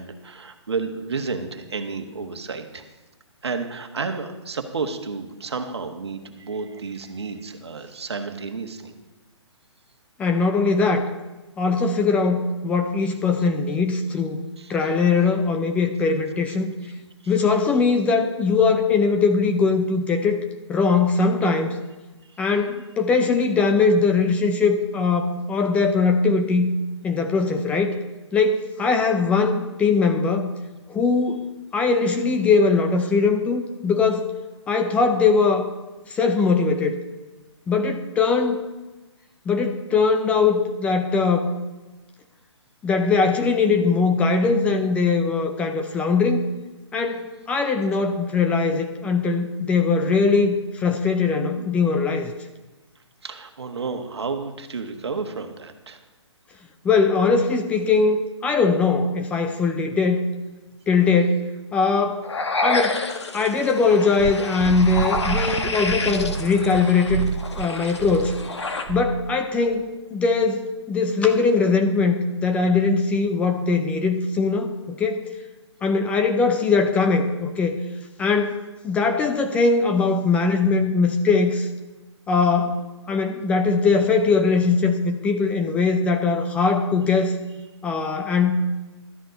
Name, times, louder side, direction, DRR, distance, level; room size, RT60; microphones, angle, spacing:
voice 1, 0.0-2.8 3.4-8.9 14.1-14.2 14.6-14.8 16.5-16.6 17.2-17.6 22.3-22.6 53.2-56.0 87.5-87.6, right 4 dB, 60° right, 7 dB, 1.4 m, -31 dB
voice 2, 10.2-11.1 11.6-14.4 14.7-16.7 17.3-20.4 20.7-21.8 22.4-26.7 27.0-27.9 28.3-30.5 30.9-31.4 31.7-34.3 34.7-35.7 36.1-37.0 37.7-38.6 39.5-41.5 42.8-46.4 46.9-52.3 56.8-60.2 60.9-61.4 61.7-62.3 62.6-63.0 63.3-67.3 67.6-68.3 68.9-69.9 70.1-75.3 75.8-77.8 78.2-81.7 82.3-82.8 83.1-87.3 87.8-88.5, left 4 dB, 10° left, 5 dB, 0.5 m, -21 dB
sound 1, 62.2-68.8, left 3 dB, 65° left, 1.5 m, -29 dB
sound 2, 64.2-66.8 67.1-67.6 68.0-68.5 68.9-69.4, right 7 dB, 45° right, 0.5 m, -29 dB
12.5 x 10.0 x 5.3 m, 1.1 s
figure-of-eight pair, 130°, 15 cm